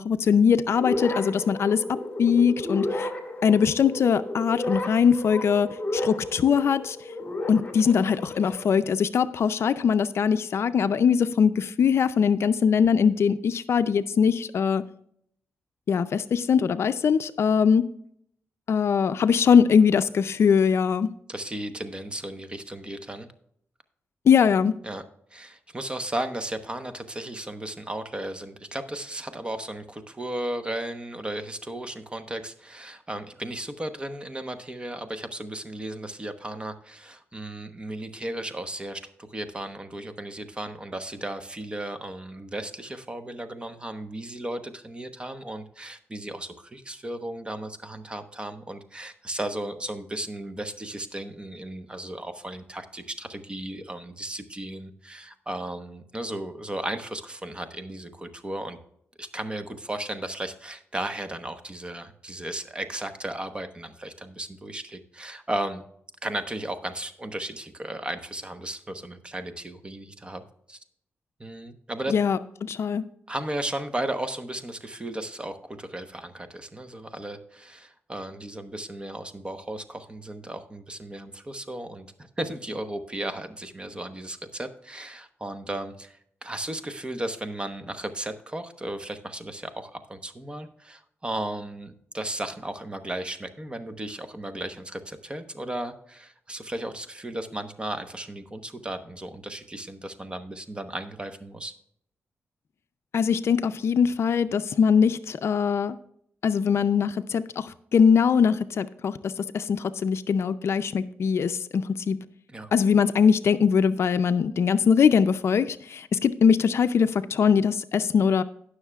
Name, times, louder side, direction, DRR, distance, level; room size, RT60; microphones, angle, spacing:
voice 1, 0.0-3.1 3.4-7.0 7.5-14.8 15.9-17.8 18.7-21.1 24.3-24.7 72.1-73.0 103.1-106.0 106.4-112.2 112.7-118.4, left 6 dB, 65° left, 12 dB, 0.5 m, -22 dB
sound 1, 0.7-8.7, left 2 dB, 30° left, 2.0 m, -33 dB
voice 2, 21.3-23.3 24.8-25.0 25.3-58.8 59.2-65.8 66.2-70.8 71.4-72.1 73.3-101.7 112.5-112.7, right 1 dB, 20° right, 8 dB, 1.1 m, -35 dB
17.5 x 6.4 x 2.4 m, 0.69 s
cardioid pair, 75°, 5 cm